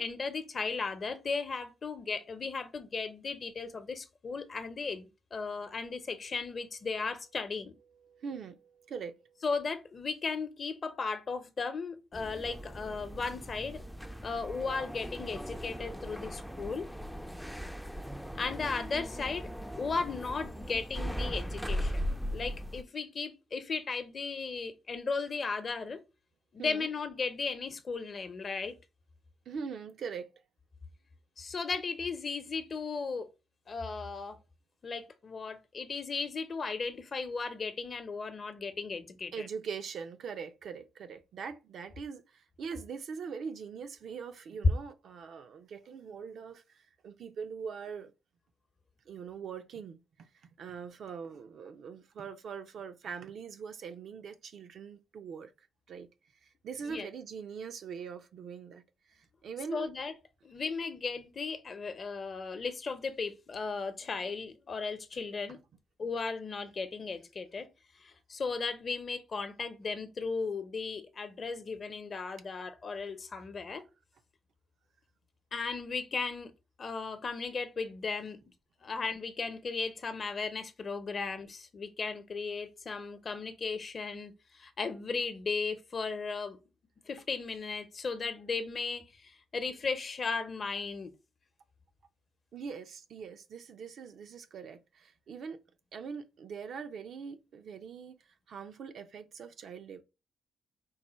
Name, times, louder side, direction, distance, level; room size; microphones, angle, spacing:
voice 1, 0.0-7.7 9.4-13.8 14.2-16.9 18.3-19.5 19.8-22.0 22.3-26.0 26.5-28.7 31.4-33.3 33.7-34.4 34.8-39.5 56.9-57.1 59.7-60.1 60.4-65.6 66.0-67.7 68.0-73.8 75.5-76.5 76.8-78.4 78.8-84.3 84.6-86.6 87.1-91.1, left 4 dB, 45° left, 0.8 m, -36 dB
voice 2, 6.1-6.5 7.9-9.4 26.6-26.9 29.5-30.3 39.3-48.1 49.1-56.1 56.4-58.8 59.1-59.9 92.5-95.6 95.9-98.2 98.5-100.0, right 6 dB, 70° right, 0.6 m, -42 dB
sound 1, 12.1-22.8, equal, ahead, 0.4 m, -39 dB
4.7 x 2.2 x 4.2 m
cardioid pair, 80°, 0 cm